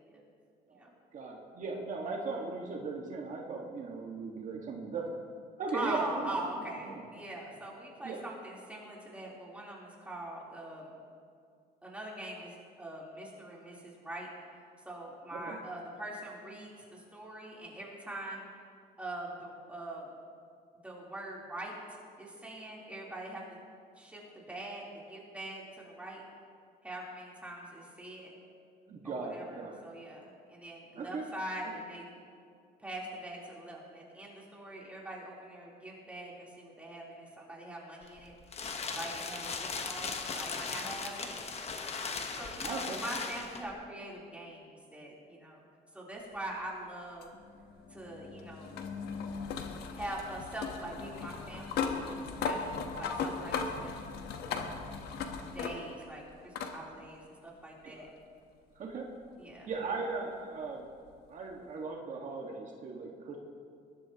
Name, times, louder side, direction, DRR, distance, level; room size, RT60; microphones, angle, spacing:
voice 1, 0.7-5.1 5.6-6.4 6.8-7.0 8.0-8.2 15.3-15.6 28.9-29.8 31.0-31.2 42.6-43.0 57.8-58.1 58.7-59.1 59.7-60.9 61.3-63.4, right 3 dB, 50° right, 0 dB, 1.7 m, -38 dB
voice 2, 5.7-10.9 11.8-14.3 14.8-18.5 19.0-20.1 20.8-23.4 24.0-26.2 26.8-28.3 29.0-32.0 32.8-38.3 38.8-41.8 42.3-45.7 45.9-47.3 47.9-48.8 49.9-54.9 55.5-58.1 59.4-59.7, right 1 dB, 10° right, -5 dB, 3.5 m, -43 dB
sound 1, 38.0-43.7, left 4 dB, 40° left, 1.2 m, -38 dB
sound 2, 47.2-56.1 56.6-56.8 58.1-58.2 61.1-61.2, left 5 dB, 70° left, 1.2 m, -37 dB
21.0 x 12.0 x 2.9 m, 2.3 s
cardioid pair, 110°, 17 cm